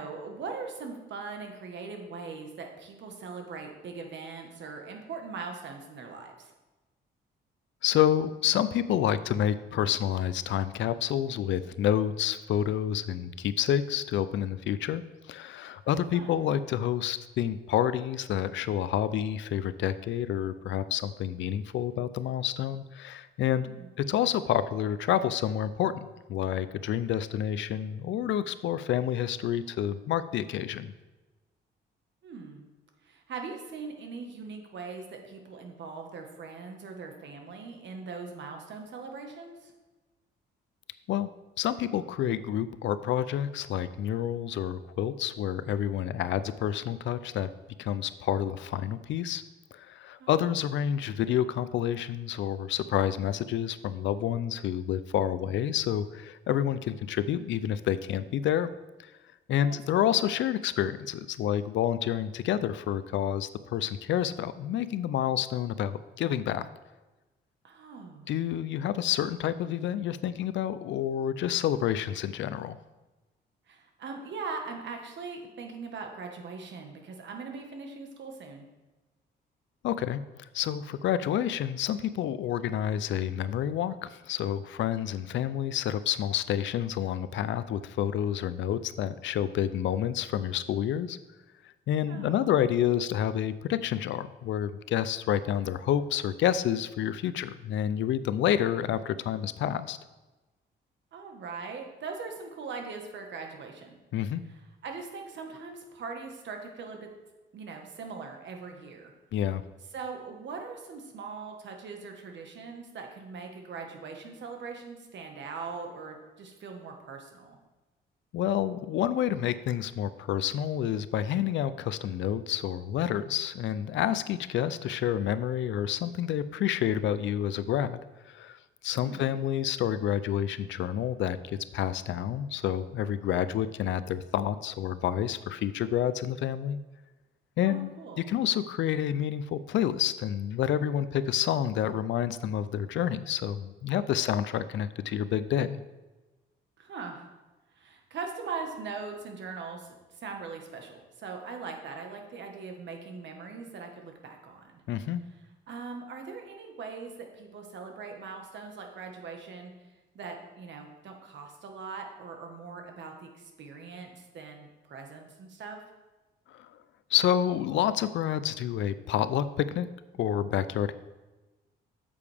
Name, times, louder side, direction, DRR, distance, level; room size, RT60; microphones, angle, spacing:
voice 1, 0.0-6.5 15.9-16.4 23.6-23.9 32.2-32.6 33.0-39.7 50.2-50.5 59.6-60.2 67.6-68.3 73.7-78.7 92.1-92.5 101.1-104.0 104.5-107.1 107.5-109.1 109.9-117.6 129.0-129.4 137.6-138.3 146.8-147.3 147.7-154.8 155.7-159.7 160.1-165.8, right 4 dB, 65° right, 3 dB, 1.5 m, -41 dB
voice 2, 7.8-15.0 15.3-23.7 24.1-26.0 26.3-30.9 41.1-41.3 41.6-47.5 47.8-49.4 49.7-58.7 59.5-66.7 68.3-72.8 79.8-80.2 80.5-91.2 91.9-100.0 104.1-104.4 109.3-109.6 118.3-128.0 128.3-136.8 137.6-137.9 138.2-145.8 154.9-155.2 166.5-166.7 167.1-169.9 170.2-170.9, left 10 dB, 70° left, 14 dB, 0.5 m, -29 dB
8.3 x 6.9 x 3.5 m, 1.1 s
cardioid pair, 90°, 20 cm